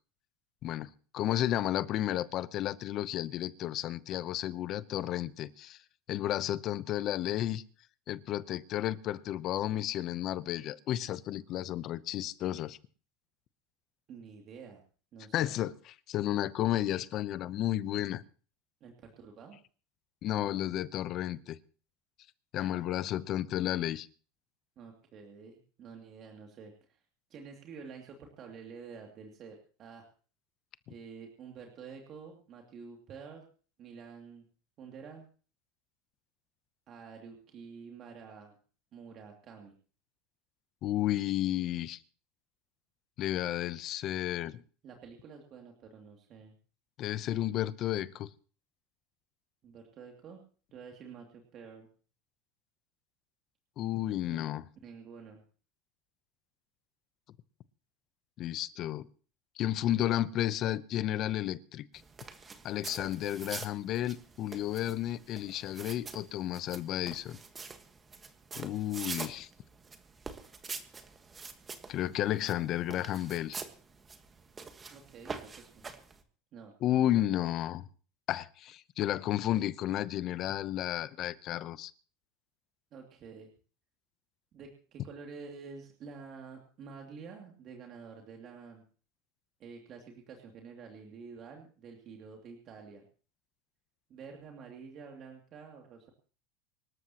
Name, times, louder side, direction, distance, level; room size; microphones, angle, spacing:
voice 1, 0.6-5.8 6.1-7.6 8.1-12.8 15.3-18.2 20.2-21.6 22.5-24.1 40.8-42.0 43.2-44.6 47.0-48.3 53.8-54.6 58.4-59.1 59.6-61.8 62.6-67.4 68.6-69.5 71.9-73.6 76.8-77.8 78.3-81.9, left 13 dB, 45° left, 0.8 m, -32 dB
voice 2, 14.1-14.8 15.1-15.5 18.8-19.6 20.4-20.8 22.6-22.8 24.8-27.0 27.3-30.1 30.9-33.4 33.8-34.4 34.8-35.3 36.9-38.5 38.9-39.7 44.8-46.6 49.6-50.4 50.7-51.9 54.3-54.5 54.8-55.4 74.9-75.8 76.5-77.6 82.9-83.5 84.5-88.8 89.6-93.1 94.1-96.1, right 5 dB, 40° right, 2.6 m, -49 dB
sound 1, 61.9-76.2, right 4 dB, 20° right, 1.5 m, -45 dB
25.5 x 13.0 x 3.0 m
supercardioid pair, 125°, 0 cm